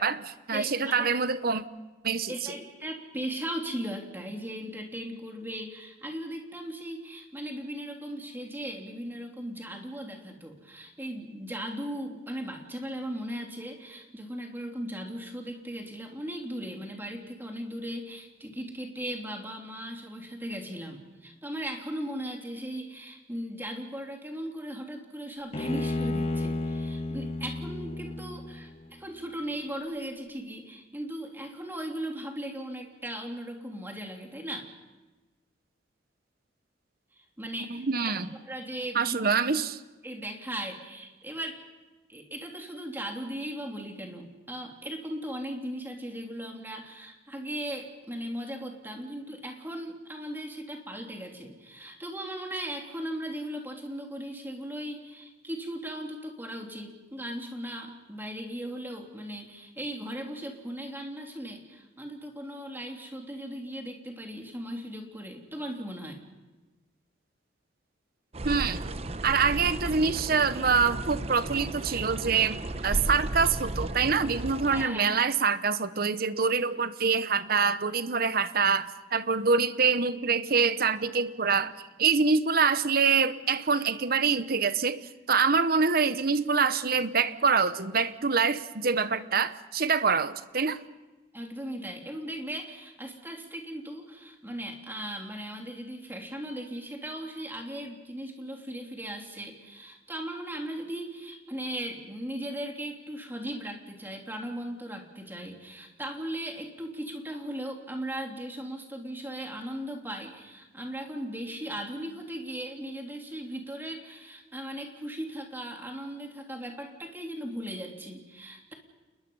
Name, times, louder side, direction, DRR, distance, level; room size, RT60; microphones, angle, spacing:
voice 1, 0.0-1.6 2.0-2.5 37.6-38.3 38.9-39.8 68.4-68.8 69.2-90.8, right 5 dB, 55° right, 13 dB, 1.0 m, -25 dB
voice 2, 0.5-1.1 2.3-34.7 37.1-39.3 40.0-41.6 42.1-66.2 74.7-75.2 91.3-118.7, right 1 dB, 10° right, 1 dB, 3.2 m, -38 dB
Bowed string instrument, 25.5-28.8, left 2 dB, 35° left, 1.5 m, -32 dB
sound 1, 68.3-74.9, right 2 dB, 35° right, 0.8 m, -34 dB
29.0 x 21.5 x 5.6 m, 1.2 s
head